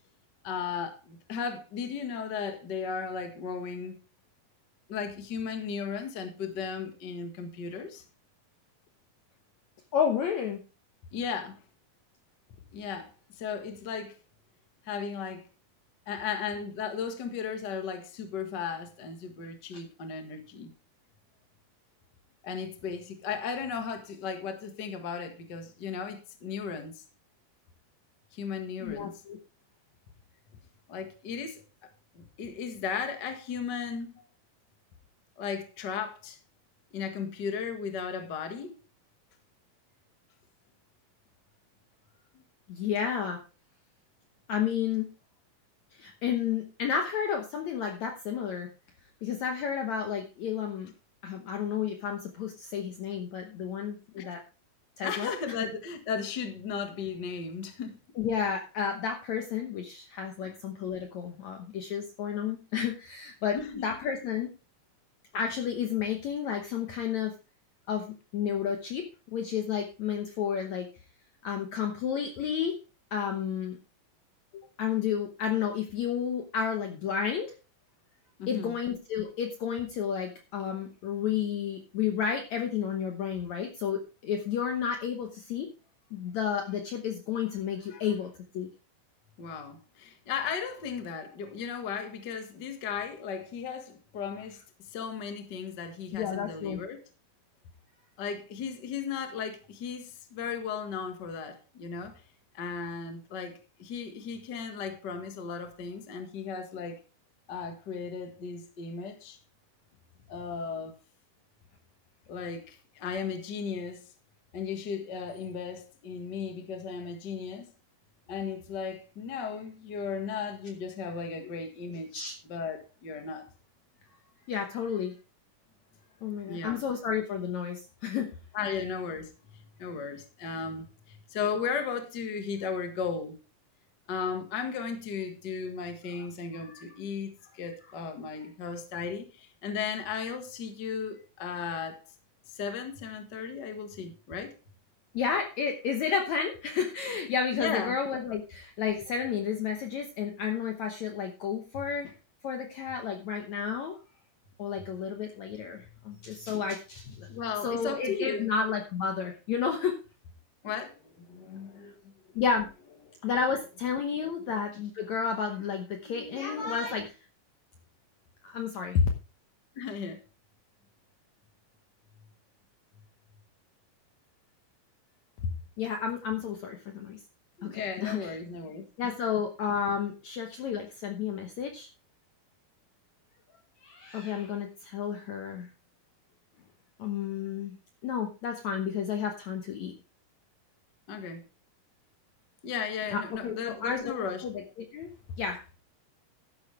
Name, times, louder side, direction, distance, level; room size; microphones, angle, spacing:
voice 1, 0.4-4.0 4.9-8.0 11.1-11.6 12.7-14.2 14.8-15.5 16.1-20.7 22.4-27.0 28.3-29.2 30.9-31.6 32.1-34.2 35.4-36.4 36.9-38.7 54.2-54.3 55.0-58.0 60.4-60.5 63.5-63.8 78.4-78.7 87.9-88.1 89.4-94.6 94.9-97.0 98.2-102.2 102.5-107.0 107.5-109.4 110.3-110.9 112.3-114.0 114.5-117.7 118.3-123.5 126.4-126.8 128.5-133.3 134.1-142.0 142.5-144.5 147.5-147.9 157.3-158.5 160.6-161.9 164.4-164.5 166.0-167.1 169.7-170.2 177.6-178.8 191.1-191.4 192.6-194.4, left 6 dB, 40° left, 1.6 m, -36 dB
voice 2, 9.9-10.6 28.8-29.4 42.7-43.4 44.5-45.1 45.9-48.7 49.2-50.9 51.2-54.4 55.0-55.3 58.2-63.6 63.8-64.5 65.3-67.3 67.9-70.9 71.4-72.8 73.1-73.8 74.8-77.5 78.5-85.7 86.1-88.7 96.1-96.8 121.4-121.5 122.1-122.3 124.5-125.1 126.2-128.3 136.6-137.0 145.1-152.1 152.4-154.0 154.6-157.3 157.6-160.0 162.3-162.7 163.2-167.1 168.4-169.1 175.8-177.2 177.6-178.3 179.0-181.9 183.8-185.7 187.0-187.8 188.0-189.9 193.1-194.2 194.4-194.6 194.9-195.6, left 7 dB, 65° left, 2.0 m, -31 dB
12.5 x 10.5 x 3.3 m
omnidirectional pair, 4.3 m